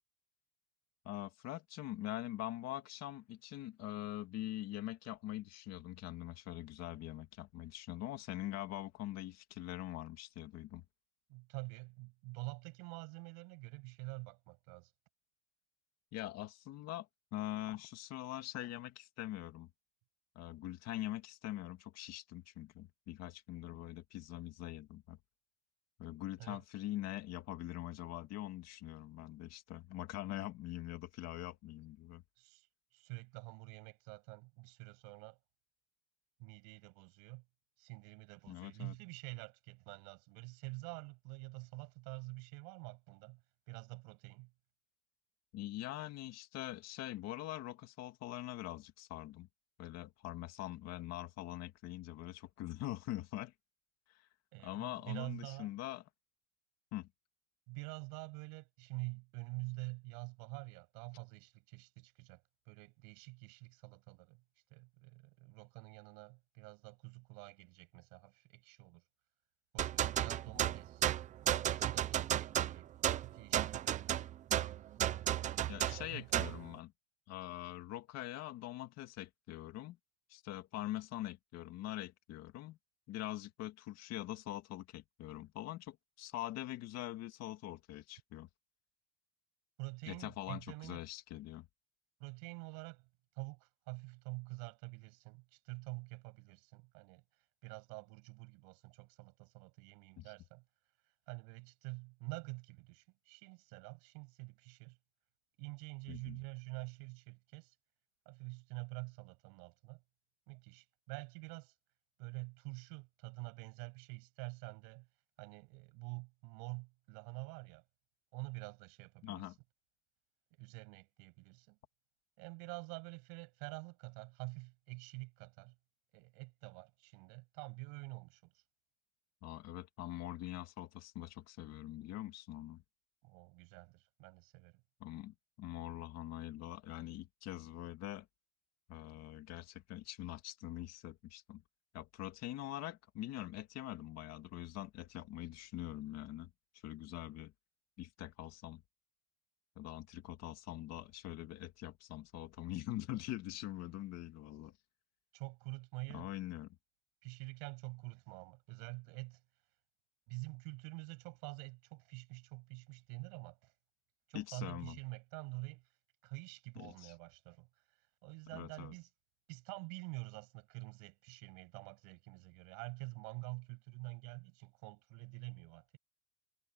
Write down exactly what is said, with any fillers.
Aaa, Fırat'cığım, yani ben bu akşam için eee, bir yemek yapmayı düşünüyordum. Kendime şöyle güzel bir yemek yapmayı düşünüyordum ama senin galiba bu konuda iyi fikirlerin varmış diye duydum. Tabii dolaptaki malzemelerine göre bir şeyler bakmak lazım. Ya aslında eee, şu sıralar şey yemek istemiyorum. Eee, gluten yemek istemiyorum. Çok şiştim çünkü. Birkaç gündür böyle pizza mizza yedim. Hep. Böyle gluten Evet. free ne yapabilirim acaba diye onu düşünüyorum ben de işte. Makarna yapmayayım ya da pilav yapmayayım gibi. sü- Sürekli hamur yemek zaten bir süre sonra mideyi de bozuyor. Sindirimi de bozuyor. Evet, evet. Lifli bir şeyler tüketmen lazım. Böyle sebze ağırlıklı ya da salata tarzı bir şey var mı aklında? Biraz da protein. Yani işte şey bu aralar roka salatalarına birazcık sardım. Böyle parmesan ve nar falan ekleyince böyle çok güzel oluyorlar. Ee, Ama onun biraz daha dışında hı, biraz daha böyle şimdi önümüzde yaz bahar ya daha fazla yeşillik çeşidi çıkacak. Böyle değişik yeşillik salataları işte e, rokanın yanına biraz daha kuzu kulağı gelecek mesela hafif ekşi olur. Hoş olur. Biraz domates, e, zeytinyağı, hafif yeşillik. ya şey ekliyorum ben. Aa, rokaya domates ekliyorum. İşte parmesan ekliyorum, nar ekliyorum. Birazcık böyle turşu ya da salatalık ekliyorum falan. Çok sade ve güzel bir salata ortaya çıkıyor. Ete Protein falan çok güzel eklemeni eşlik ediyor. protein olarak tavuk hafif tavuk kızartabilirsin. Çıtır tavuk yapabilirsin. Hani biraz daha abur cubur gibi olsun çok salata salata yemeyeyim dersen. Hani böyle çıtır nugget gibi düşün. Şinitsel al. Şinitseli pişir. İnce Hı ince hı. jülyen jülyen şerit şerit kes. Hafif üstüne bırak salatanın altına. Müthiş. Belki biraz böyle turşu tadına benzer bir şey istersen de hani e, bu mor lahana var ya onu biraz da şey Aha. yapabilirsin. Üzerine ekleyebilirsin. Hem biraz daha böyle fere- ferahlık katar. Hafif ekşilik katar. E, et de var içinde. Tam bir öğün olmuş olur. Aa, evet, ben mor dünya salatasını da çok seviyorum, biliyor musun onu? O güzeldir. Ben de severim. M- Mor lahanayla yani ilk kez böyle e, gerçekten içimin açtığını hissetmiştim. Ya protein olarak bilmiyorum, et yemedim bayağıdır, o yüzden et yapmayı düşünüyorum yani. Şöyle güzel bir biftek alsam ya da antrikot alsam da şöyle bir et yapsam salatamın yanında diye düşünmedim değil valla. Çok kurutmayı Ama bilmiyorum. pişirirken çok kurutma ama. Özellikle et. Bizim kültürümüzde çok fazla et çok pişmiş çok pişmiş denir ama çok Hiç fazla sevmem. pişirmekten dolayı kayış gibi olmaya Hiç. başlar o. O yüzden de Evet, hani evet. biz biz tam bilmiyoruz aslında kırmızı et pişirmeyi damak zevkimize göre. Herkes mangal kültüründen geldiği için kontrol edilemiyor ateş.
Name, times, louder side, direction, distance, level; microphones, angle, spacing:
voice 1, 1.0-10.8 16.1-19.7 20.4-25.2 26.0-32.2 38.5-38.9 45.5-49.5 49.8-53.5 54.1-54.3 54.6-56.0 56.9-57.1 70.5-70.7 75.7-76.9 77.3-80.0 80.3-82.8 83.1-88.5 90.1-91.7 100.2-100.3 106.1-106.4 119.2-119.6 129.4-132.8 135.0-138.3 138.9-141.6 141.9-146.5 146.8-147.5 148.0-148.8 149.8-154.7 156.1-156.7 164.3-165.0 166.8-167.1 168.5-168.9, left 15 dB, 45° left, 2.3 m, -44 dB
voice 2, 11.3-14.9 26.4-26.6 32.4-32.7 32.9-35.4 36.4-37.4 37.8-43.4 43.7-44.5 54.5-55.7 57.7-62.4 62.7-64.4 64.7-69.0 69.7-71.0 71.7-74.2 75.9-76.3 89.8-91.0 92.2-93.1 93.4-97.2 97.6-100.6 101.3-105.0 105.6-107.7 108.3-110.0 110.5-111.7 112.2-115.1 115.4-117.8 118.3-119.4 120.6-121.8 122.4-125.7 126.1-128.5 133.2-134.8 155.3-156.3 157.2-159.4 160.3-163.7 164.3-165.8 166.2-167.7 168.2-169.1 169.5-176.0, right 31 dB, 60° right, 7.2 m, -47 dB
sound 1, 69.8-76.6, right 11 dB, 20° right, 0.5 m, -34 dB
cardioid pair, 165°, 37 cm